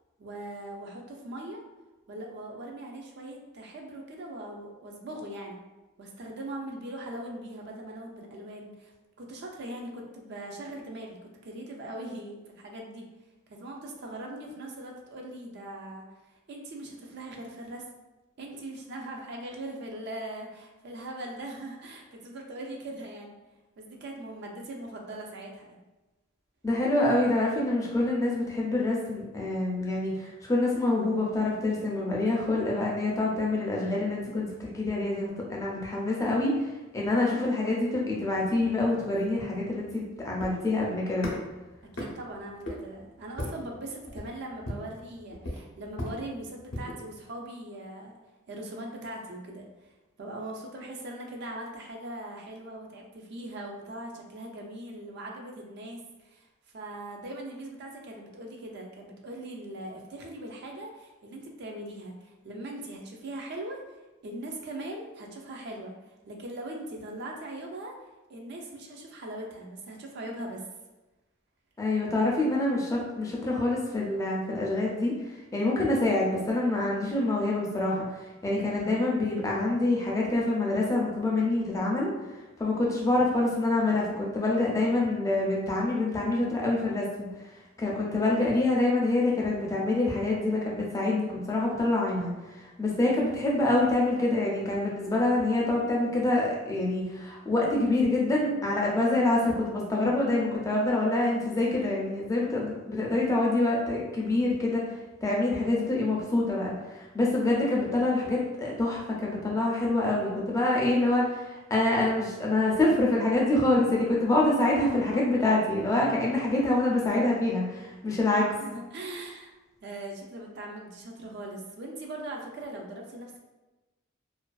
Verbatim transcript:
و- واحطه في ميه، ولا- و- وارمي عليه شويه حبر وكده، و- واصبغه يعني، واستخدمه اعمل بيه لوحه الون بيها بدل ما الون بالالوان. كنت شاطره يعني، كنت بشغل دماغي، كنت كريتيف قوي في الحاجات دي. كانت ماما بتستغربني وفي نفس الوقت تقول لي ده انتي مش هتفلحي غير في الرسم، انتي مش نافعه في حاجه غير في ال- في الهبل ده. كانت تفضل تقول لي كده يعني. بس دي كانت مادتي المفضله ساعتها. ده حلو قوي. ده عارفه ان مش كل الناس بتحب الرسم، آم، يعني مش كل الناس موهوبه بتعرف ترسم ويبقى ليها خلق بقى ان هي تقعد تعمل الاشغال اللي انت كنت بتحكي لي عليها دي. مت- انا متحمسه قوي ان انا اشوف الحاجات دي، تبقي تبعتيلي بقى وتوريني الحاجات اللي انت بت- عملتيها قبل كده. اكيد طبعا اعمل كده. انا اصلا بتبسط كمان لما بوري لما بوري الميسات بتاعتي وصحابي آه، الرسومات بتاعتي وكده. ببقى مبسوطه، بحس ان انا كده عملت حاجه حلوه وتعبت فيها وطلعت شكلها جميل وعجبت الناس. فدايما الميس بتاعتي كانت بتقولي كده، كانت بتقولي ال- افتخري بالحاجه اللي انت بتعمليها. لما انت هتشوفيها حلوه الناس كمان هتشوفها حلوه، لكن لو انت طلعتي عيوبها الناس مش هتشوف حلاوتها بس هتشوف عيوبها بس. ايوه، تعرفي ان انا مش شاط... مش شاطره خالص في ال... في الاشغال دي. يعني ممكن اساعد بس انا ما عنديش الموهبه بصراحه. يعني كانت دايما بيبقى عندي حاجات كده في المدرسه مطلوبه مني تتعمل، فما كنتش بعرف خالص ان انا اعملها، فكنت بلجأ دايما لبنت عمي. بنت عمي شاطره قوي في الرسم، ك- كنت بلجأ ليها دايما. هي اللي كانت بتعملي الحاجات دي بقى، كانت بتساعدني. كنت صراحه بطلع عينها، بس هي كانت بتحب قوي تعمل كده. يعني كان بالنسبه لها ان هي تقعد تعمل كده يعني وقت كبير جدا على قلبها زي العسل. كنت بستغربه دايما، كنت افضل اقول لها انت ازاي كده؟ يعني ازاي بتقد- بتقدري تقعدي وقت كبير كده تعملي الحاجات دي تبقي مبسوطه بقى؟ بس بجد كانت بتطلع الحاجات تحفه، كانت بتطلعها حلوه قوي. كنت بقى ايه اللي هو انا انا مش انا صفر في الحاجات دي خالص. يعني كنت بقعد اساعدها في الحاجات بتاعتي، اللي هو كأن حاجتها وانا بساعدها فيها، مش العكس. آه، شكل بنت عمك دي شاطرة خالص. وانتي برضو على فكرة لو ضربتي نفسك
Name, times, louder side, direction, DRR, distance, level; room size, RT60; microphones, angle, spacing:
voice 1, 0.2-1.6 2.1-5.6 6.0-13.1 13.5-17.9 18.4-23.4 23.8-25.8 41.9-48.2 48.5-49.9 50.2-56.5 56.7-64.0 64.2-67.9 68.3-70.6 118.6-119.5 119.8-123.4, right 1 dB, 55° right, 0 dB, 0.4 m, -40 dB
voice 2, 26.6-41.3 71.8-82.1 82.6-87.3 87.8-104.9 105.2-118.5, left 2 dB, 15° left, -3 dB, 0.4 m, -26 dB
sound 1, 38.3-47.0, left 1 dB, 80° left, 0.6 m, -40 dB
2.4 x 2.2 x 2.3 m, 1.1 s
head